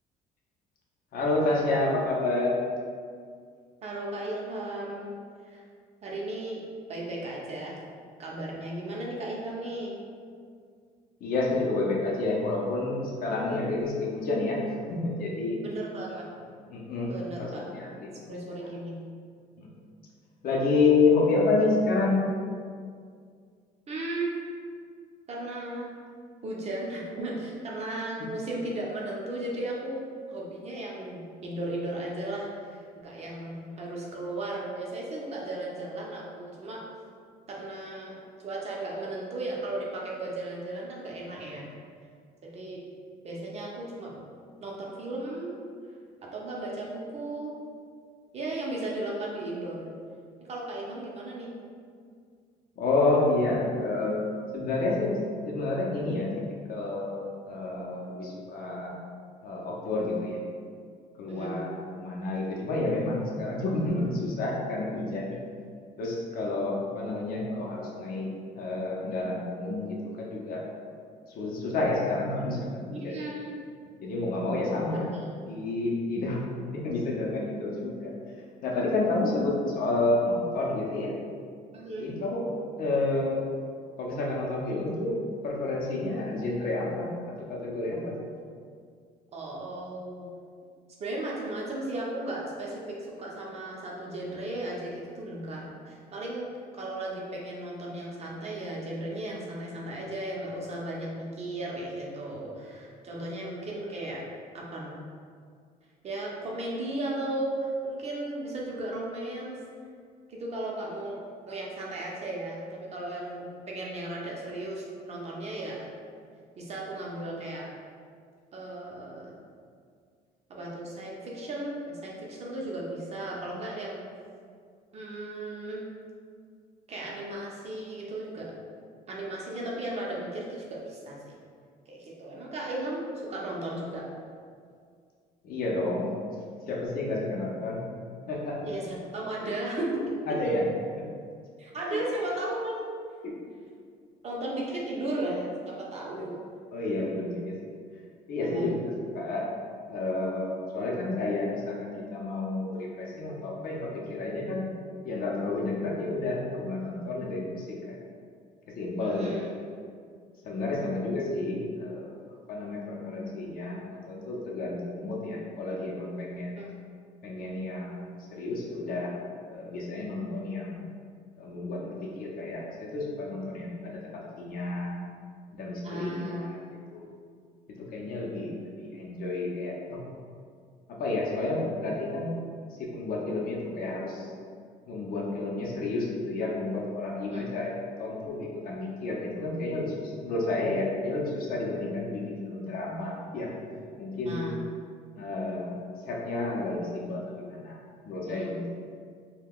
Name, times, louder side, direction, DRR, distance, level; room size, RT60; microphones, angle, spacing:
voice 1, 1.1-2.5 11.2-15.6 16.7-17.1 17.4-18.3 19.6-19.7 20.4-22.2 52.8-54.2 54.5-55.1 55.4-56.3 56.7-59.0 59.4-60.4 61.2-65.4 66.0-68.3 68.5-70.6 71.3-73.1 74.0-75.1 75.5-76.4 76.7-78.1 78.6-81.1 82.0-83.4 84.0-85.2 85.4-88.1 135.4-136.1 136.7-137.8 138.3-138.6 139.4-139.5 140.3-140.6 141.8-142.0 143.2-143.4 146.7-147.6 148.3-149.4 149.9-154.7 155.0-157.9 158.8-159.3 160.4-162.1 162.5-166.6 167.2-169.1 169.5-170.8 171.4-175.0 175.5-176.6 176.9-177.1 177.8-180.1 181.0-182.3 182.8-184.3 184.9-187.7 188.0-193.6 194.0-194.5 195.1-195.8 196.1-197.8 198.0-198.5, left 2 dB, 60° left, -3 dB, 0.6 m, -30 dB
voice 2, 3.8-5.2 5.4-5.6 6.0-7.8 8.2-10.0 15.6-16.3 17.1-17.7 18.3-19.0 23.9-24.3 25.3-25.9 26.4-36.8 37.5-38.2 38.4-41.7 42.4-42.8 43.2-44.2 44.6-45.6 46.2-47.5 48.3-49.9 50.4-51.5 61.3-61.6 72.9-73.6 74.9-75.3 81.7-82.1 89.3-90.3 91.0-104.2 104.5-105.0 106.0-109.6 110.3-111.2 111.5-115.9 116.6-117.7 118.5-119.3 120.5-124.1 124.9-125.9 126.9-128.5 129.1-131.4 131.9-134.1 138.6-140.0 140.3-140.4 141.6-142.9 144.2-146.4 148.4-148.7 159.0-159.5 166.6-166.8 175.8-176.5 187.3-187.5 194.2-194.6 198.2-198.7, right 1 dB, 40° right, -3 dB, 0.6 m, -35 dB
2.2 x 2.2 x 3.5 m, 2.1 s
cardioid pair, 110°, 17 cm